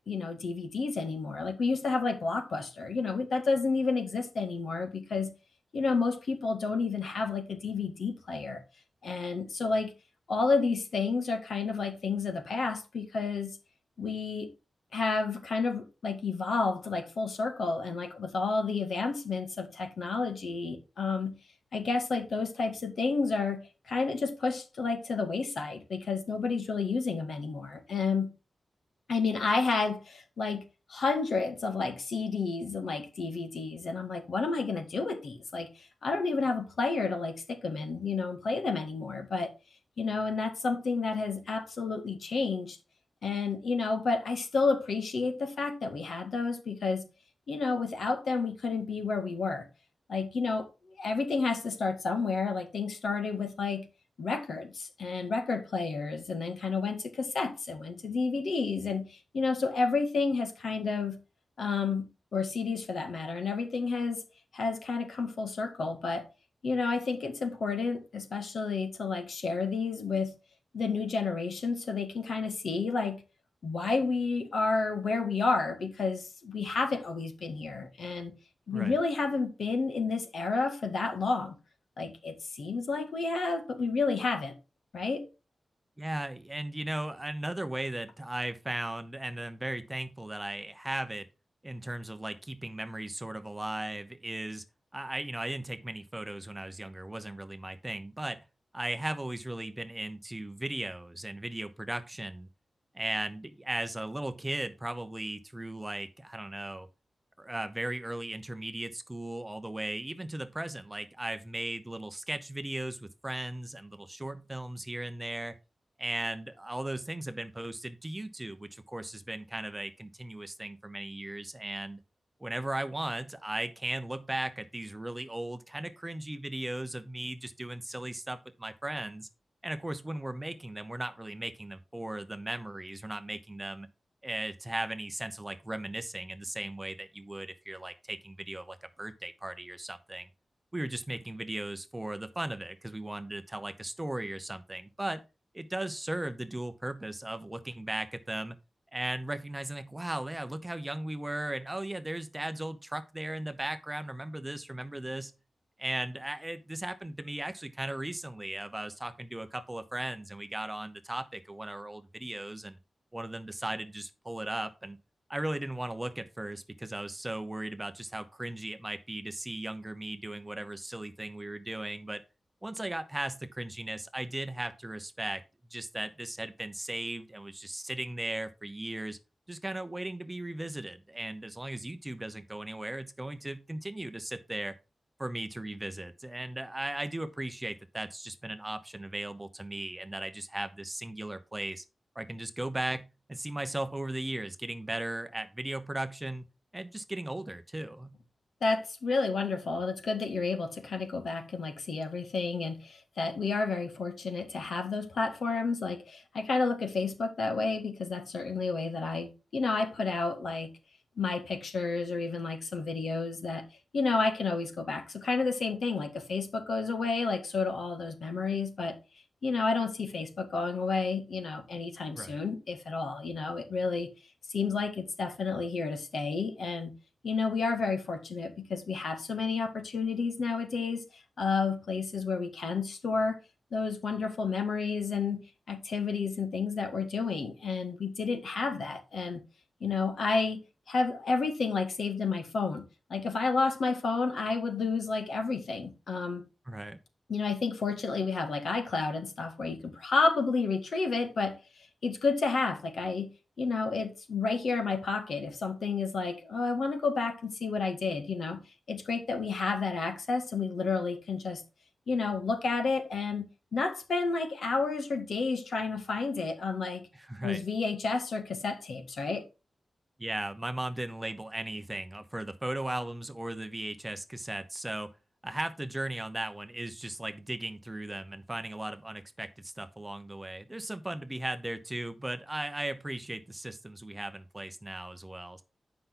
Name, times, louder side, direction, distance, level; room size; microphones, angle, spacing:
voice 1, 0.1-5.3 5.7-8.6 9.0-9.9 10.3-13.6 14.0-14.5 14.9-21.4 21.7-28.3 29.1-39.5 40.0-42.8 43.2-47.1 47.5-49.7 50.1-50.7 51.0-53.9 54.2-61.2 61.6-64.2 64.5-66.2 66.6-70.3 70.7-73.2 73.6-78.3 78.7-81.6 82.0-84.6 84.9-85.3 198.6-210.7 211.2-213.6 213.9-219.0 219.4-224.1 224.5-226.9 227.2-233.4 233.7-235.4 235.7-239.4 239.8-246.4 247.3-251.6 252.0-253.3 253.6-258.6 258.9-261.6 262.1-267.1 267.4-269.5, left 4 dB, 90° left, 1.7 m, -31 dB
voice 2, 86.0-91.3 91.6-94.6 94.9-98.4 98.7-102.5 102.9-106.9 107.4-115.6 116.0-122.0 122.4-129.3 129.6-133.9 134.2-140.3 140.7-145.2 145.5-148.5 148.9-155.3 155.8-162.8 163.1-165.0 165.3-172.2 172.6-175.4 175.7-179.2 179.5-184.8 185.2-191.8 192.1-196.5 196.7-198.2 222.1-222.4 246.7-247.0 267.2-267.6 270.2-275.1 275.4-285.6, right 1 dB, 15° right, 0.9 m, -37 dB
9.5 x 5.8 x 3.8 m
wide cardioid pair, 115°, 0 cm